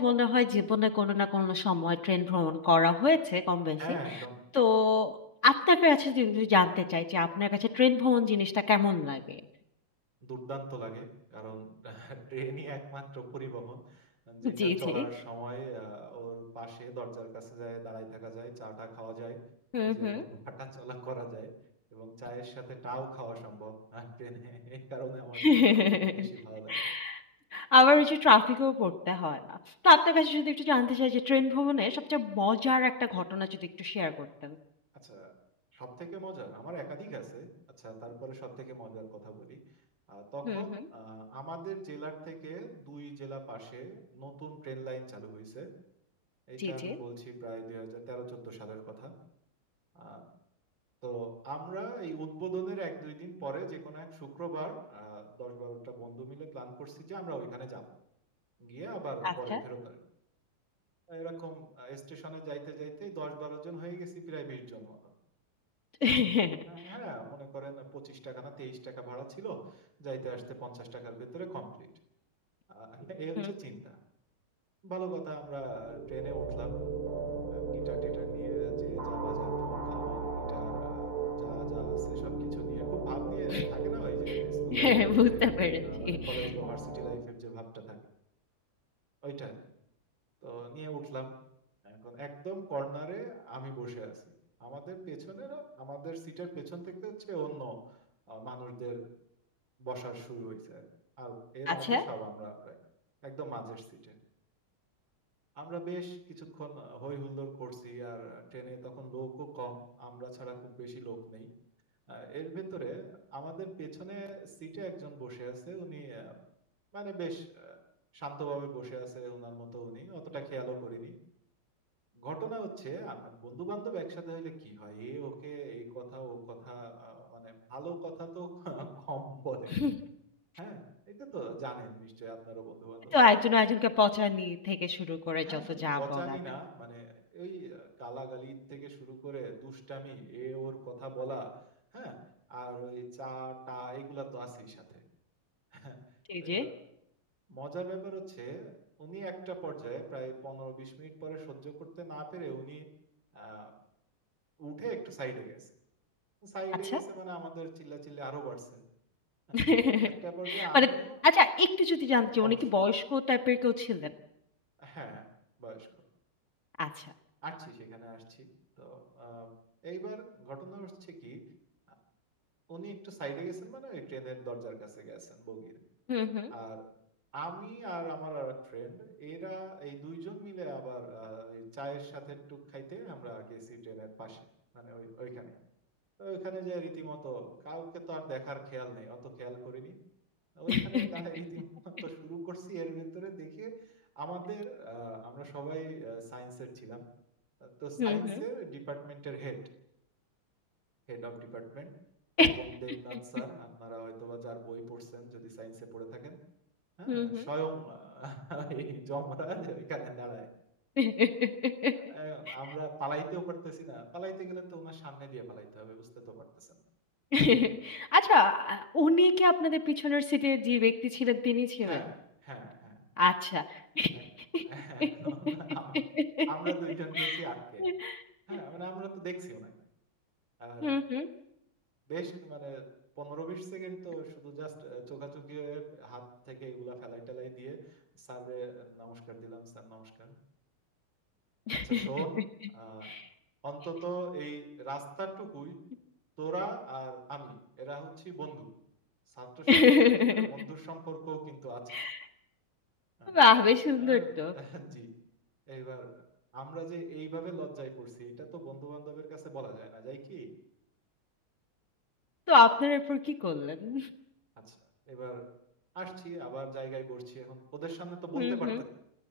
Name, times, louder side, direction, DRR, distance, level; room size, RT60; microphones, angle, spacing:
voice 1, 0.0-4.0 4.5-5.2 5.4-9.4 14.4-15.0 19.7-20.2 25.3-26.3 26.7-27.2 27.5-29.6 29.8-34.6 40.5-40.8 46.6-47.0 59.2-59.6 66.0-66.6 66.8-66.9 73.4-73.5 83.5-83.6 84.3-84.4 84.7-86.5 101.7-102.0 129.8-129.9 133.1-136.4 146.3-146.7 156.9-157.0 159.5-160.1 160.5-160.9 161.2-164.1 166.8-166.9 176.1-176.5 190.7-191.1 198.0-198.4 202.4-202.5 207.1-207.4 211.0-211.9 212.5-212.6 217.3-222.0 223.2-224.1 224.5-224.6 225.0-225.1 226.4-226.5 227.2-227.4 227.8-228.2 228.5-228.6 230.8-231.3 241.7-242.1 243.0-243.3 249.7-250.5 251.9-252.2 253.3-254.5 262.5-264.1 268.3-268.8, left 4 dB, 45° left, 9 dB, 1.1 m, -26 dB
voice 2, 3.8-4.4 10.2-19.4 19.8-21.5 21.9-25.6 26.1-26.9 35.0-35.3 35.7-37.5 37.8-39.6 40.1-45.7 46.5-49.1 49.9-50.3 51.0-57.9 58.6-60.0 61.1-65.1 66.7-71.9 72.7-74.0 74.8-76.8 77.5-81.1 81.4-85.4 85.8-88.0 89.2-89.6 90.4-91.4 91.8-94.3 94.6-98.0 98.3-99.1 99.8-100.9 101.2-102.8 103.2-104.1 105.6-111.5 112.1-116.4 116.9-117.8 118.1-121.1 122.1-129.8 130.6-133.2 135.4-141.5 141.9-142.2 142.5-145.0 145.7-146.0 146.4-146.7 147.5-148.7 149.0-152.9 153.3-153.7 154.6-155.7 156.4-158.8 160.0-161.2 162.4-162.7 164.8-165.3 165.6-165.9 167.4-168.5 168.8-169.5 169.8-171.4 172.7-175.7 176.5-176.8 177.3-184.4 184.7-185.6 186.2-190.0 190.6-197.1 197.6-199.6 201.1-201.9 202.4-206.4 207.0-210.5 212.1-216.8 221.8-223.1 224.1-224.2 224.7-225.9 226.5-227.8 228.5-229.7 230.6-230.9 232.1-232.9 233.2-240.4 241.8-242.4 242.7-243.2 243.6-245.8 246.4-248.7 249.3-249.7 250.0-251.8 253.2-253.3 254.0-255.1 255.7-256.2 256.5-260.5 264.7-264.8 265.1-265.5 266.0-268.8, right 3 dB, 60° right, 7 dB, 3.9 m, -41 dB
sound 1, 75.6-87.2, right 4 dB, 80° right, 3.0 m, -35 dB
25.5 x 18.5 x 7.3 m, 0.75 s
omnidirectional pair, 2.4 m